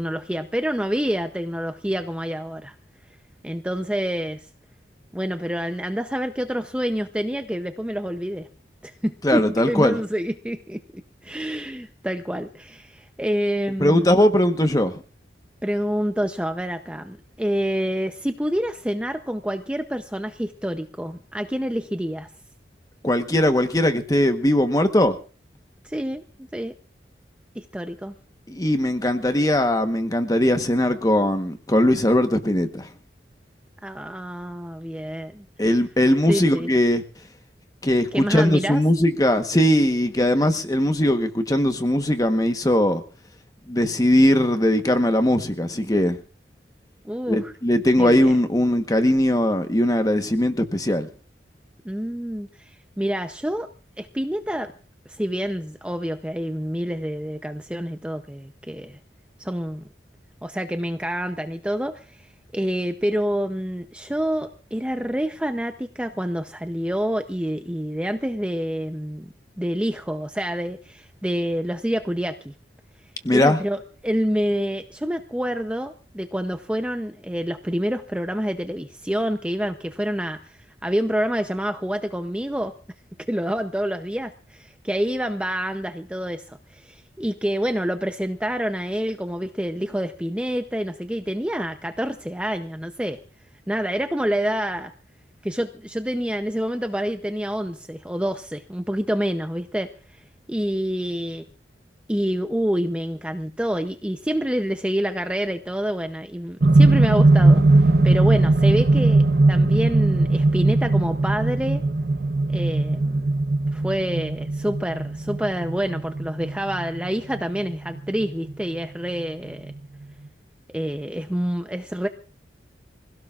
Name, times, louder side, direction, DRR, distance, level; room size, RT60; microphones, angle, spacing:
voice 1, 0.0-2.7 3.4-4.5 5.1-8.5 8.8-10.8 11.2-14.1 15.6-22.3 25.8-26.2 26.5-26.7 27.6-28.1 33.8-35.5 36.3-36.7 38.1-38.8 47.0-47.5 48.0-48.3 51.8-53.7 54.0-54.7 55.1-59.0 59.4-59.8 60.4-72.5 73.3-82.7 83.3-93.2 93.7-94.9 95.4-99.9 100.5-101.4 102.1-107.6 108.0-111.8 112.5-113.2 113.7-119.7 120.7-122.1, equal, 5° right, 7 dB, 0.7 m, -27 dB
voice 2, 9.2-10.0 13.8-15.0 23.0-25.2 28.5-32.9 35.6-37.0 37.8-43.0 43.7-46.2 47.3-51.1 73.2-73.6, left 1 dB, 20° left, 8 dB, 1.2 m, -20 dB
sound 1, 106.6-118.7 119.7-119.8, right 2 dB, 65° right, 0.9 m, -19 dB
26.5 x 16.5 x 2.5 m, 0.39 s
head